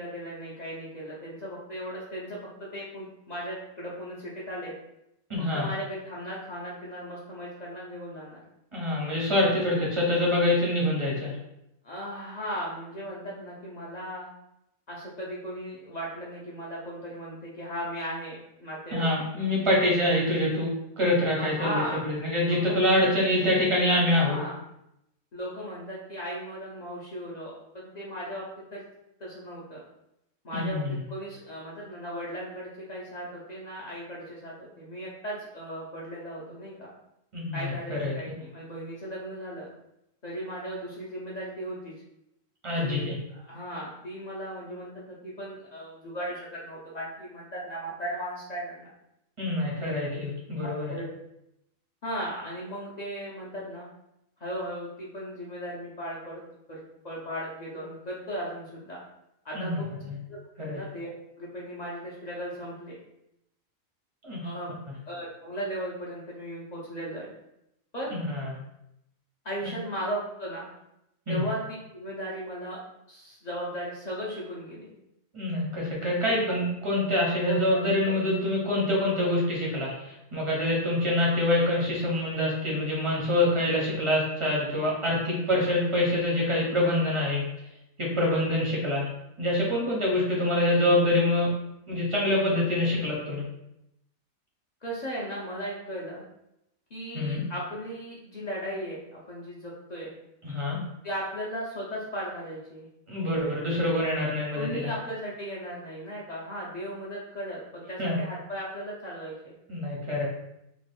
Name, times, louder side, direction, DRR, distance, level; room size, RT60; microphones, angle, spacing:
voice 1, 0.0-4.7 5.5-8.4 11.8-14.3 14.9-19.1 21.4-22.0 22.4-23.6 24.1-24.6 25.3-28.8 29.2-29.8 30.4-30.8 31.1-36.9 37.5-39.7 40.2-41.9 42.8-43.1 43.4-48.9 50.6-51.0 52.0-53.9 54.4-56.4 56.7-59.0 59.4-59.9 60.3-60.4 60.7-61.1 61.4-63.0 64.4-64.7 65.1-67.3 67.9-68.2 69.4-70.7 71.3-71.6 71.9-72.8 73.1-74.9 77.4-78.3 94.8-96.2 96.9-100.1 101.0-102.9 104.5-109.5, equal, 55° left, -6 dB, 0.4 m, -37 dB
voice 2, 5.3-5.7 8.7-11.3 18.9-24.4 30.5-31.0 37.3-38.1 42.6-43.2 49.4-51.0 59.5-59.8 60.1-60.2 60.6-60.8 64.2-64.4 68.1-68.5 69.6-69.7 71.3-71.4 75.3-87.5 88.0-89.1 89.4-91.5 91.9-93.5 97.1-97.4 100.4-100.8 103.1-104.9 108.0-108.2 109.7-110.3, left 1 dB, 35° right, -4 dB, 0.5 m, -25 dB
2.9 x 2.3 x 3.4 m, 0.83 s
omnidirectional pair, 1.5 m